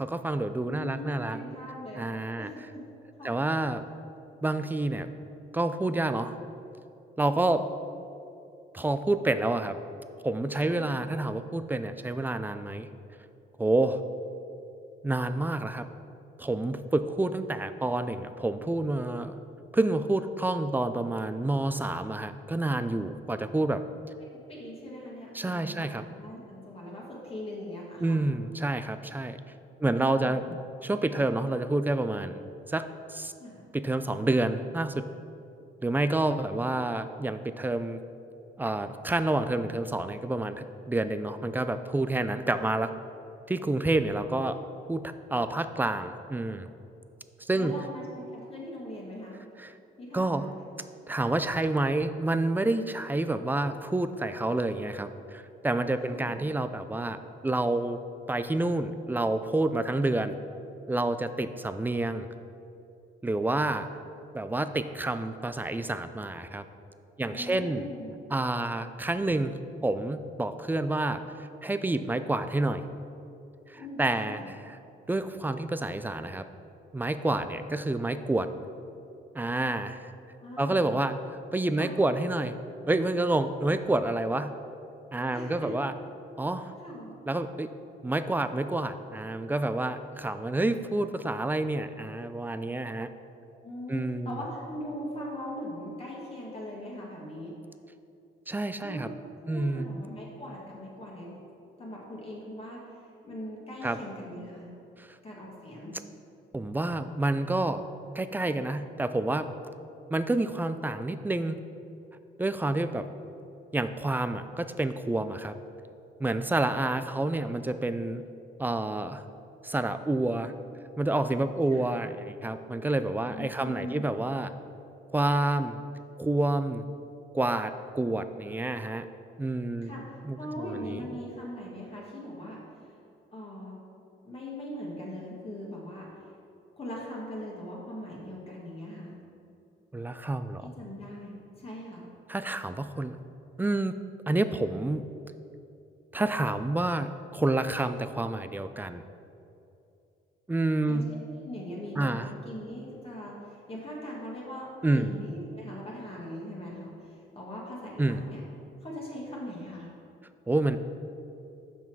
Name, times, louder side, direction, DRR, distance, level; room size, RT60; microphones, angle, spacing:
voice 1, 0.0-1.4 2.0-2.5 3.2-3.9 4.4-5.1 5.5-6.3 7.2-7.6 8.7-9.8 10.2-12.9 13.6-14.0 15.0-15.9 16.4-19.4 19.7-23.8 25.3-26.0 28.0-29.4 29.8-32.4 32.7-32.8 33.1-33.3 33.7-35.1 35.8-38.0 38.6-42.9 43.5-44.6 44.9-46.7 47.4-47.7 49.6-49.7 50.1-50.5 51.1-57.2 57.4-58.0 58.3-60.3 60.9-62.3 63.2-63.9 64.3-66.6 67.2-67.9 68.3-69.5 69.8-72.8 73.7-74.8 75.1-76.4 76.9-78.5 79.3-80.1 80.6-82.5 82.9-84.5 85.1-85.9 86.4-86.7 87.3-87.7 88.0-93.1 93.9-94.4 98.5-99.1 99.5-99.9 103.8-104.0 105.0-105.1 106.5-107.8 108.2-109.5 110.1-111.6 112.4-113.0 113.7-115.5 116.2-118.2 118.6-119.2 119.6-120.5 121.0-124.5 125.1-125.8 126.2-126.8 127.3-129.1 129.4-129.9 130.2-131.0 139.9-140.7 142.3-143.2 143.6-143.9 144.3-145.0 146.1-149.0 150.5-151.1 152.0-152.3 154.8-155.1 158.0-158.2 160.5-160.8, right 2 dB, 10° right, 11 dB, 0.3 m, -28 dB
voice 2, 0.6-2.1 2.4-2.8 3.2-3.4 10.6-11.0 24.3-25.9 26.1-28.2 29.8-30.4 33.4-33.6 42.6-42.7 47.5-49.4 50.0-50.6 56.1-56.3 67.2-68.1 73.7-74.5 80.4-81.0 81.7-82.0 85.3-85.7 86.8-87.1 93.6-97.5 98.8-99.1 99.4-101.4 101.8-102.8 103.2-104.7 105.2-106.0 121.7-121.8 123.3-124.1 129.8-130.0 130.4-132.6 133.3-133.8 134.2-136.1 136.8-139.2 140.6-142.0 150.8-154.7 154.9-158.4 158.8-159.9, left 1 dB, 30° left, -4 dB, 1.8 m, -40 dB
7.0 x 5.7 x 4.6 m, 2.7 s
cardioid pair, 90°, 20 cm